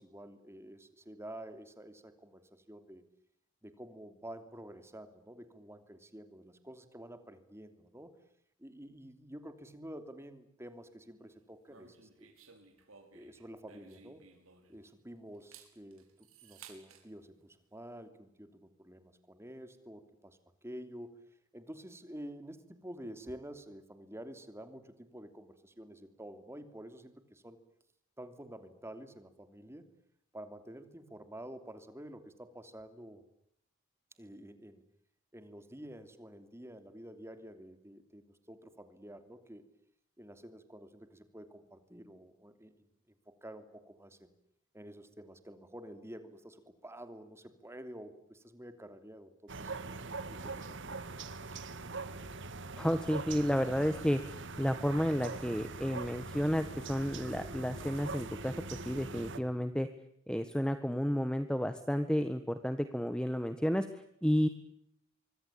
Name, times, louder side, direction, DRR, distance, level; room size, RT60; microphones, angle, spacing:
voice 1, 0.0-3.0 3.6-8.1 8.6-12.3 13.1-14.2 14.7-21.2 21.5-27.6 28.2-29.8 30.3-33.2 34.2-34.9 35.3-39.6 40.2-42.9 43.3-44.3 44.7-49.7 50.3-51.6, right 1 dB, 15° right, 9 dB, 3.1 m, -49 dB
sound 1, 11.7-14.9 15.3-17.1, right 6 dB, 80° right, 6.1 m, -57 dB
sound 2, 49.5-59.4, right 3 dB, 60° right, 2.2 m, -42 dB
voice 2, 52.8-54.2 54.6-59.9 60.3-63.9 64.2-64.5, equal, 5° left, 10 dB, 1.4 m, -31 dB
25.5 x 24.5 x 8.7 m, 0.75 s
head